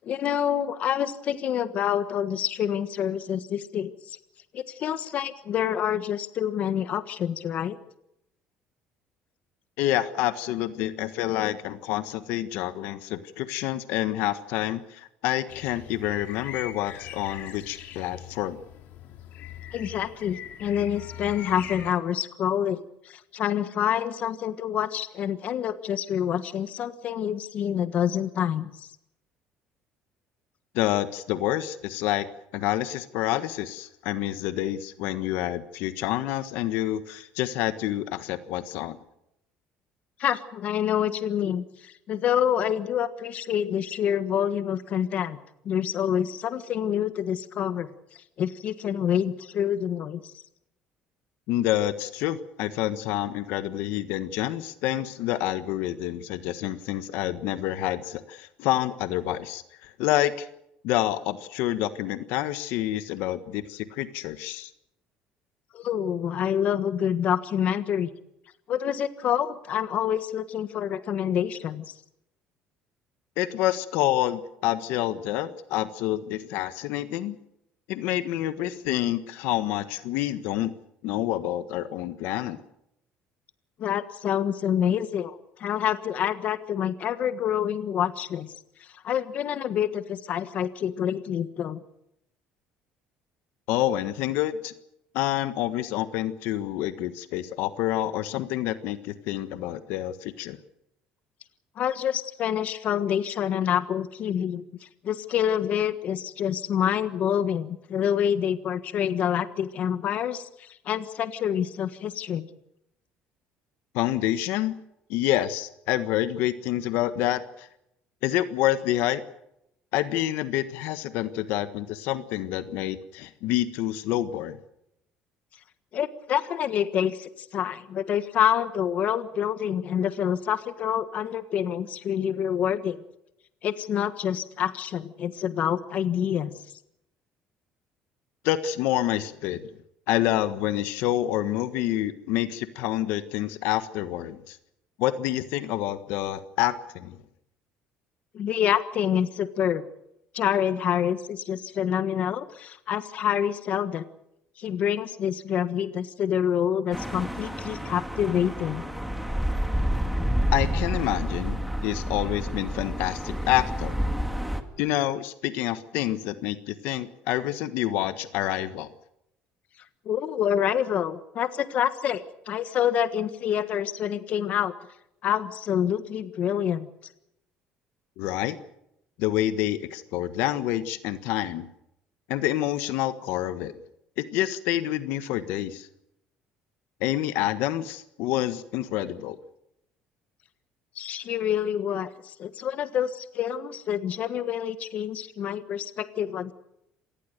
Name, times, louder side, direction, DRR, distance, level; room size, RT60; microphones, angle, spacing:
voice 1, 0.0-4.2 4.5-7.8 19.7-22.8 23.0-28.9 40.2-45.4 45.6-47.9 48.4-50.3 65.7-68.1 68.7-71.8 83.8-88.5 89.0-91.8 101.8-104.6 105.0-112.4 125.9-133.0 133.6-136.5 148.3-149.8 150.3-154.0 154.6-158.8 170.0-174.7 175.2-176.9 191.0-196.5, left 9 dB, 50° left, 11 dB, 1.4 m, -27 dB
voice 2, 9.8-18.6 30.7-32.3 32.5-39.0 51.5-60.5 60.8-64.7 73.4-77.4 77.9-80.7 81.0-82.6 93.7-94.7 95.1-100.6 113.9-114.7 115.1-117.7 118.2-119.2 119.9-124.6 138.4-139.7 140.1-144.6 145.0-147.2 160.5-164.0 164.8-168.9 178.2-178.6 179.2-181.7 182.3-183.7 184.2-185.9 187.0-189.4, left 14 dB, 85° left, 11 dB, 1.4 m, -28 dB
sound 1, 15.5-21.9, left 11 dB, 65° left, 3.3 m, -41 dB
sound 2, 156.9-164.6, equal, ahead, 2.2 m, -29 dB
26.5 x 19.5 x 6.7 m, 0.81 s
cardioid pair, 145°, 3 cm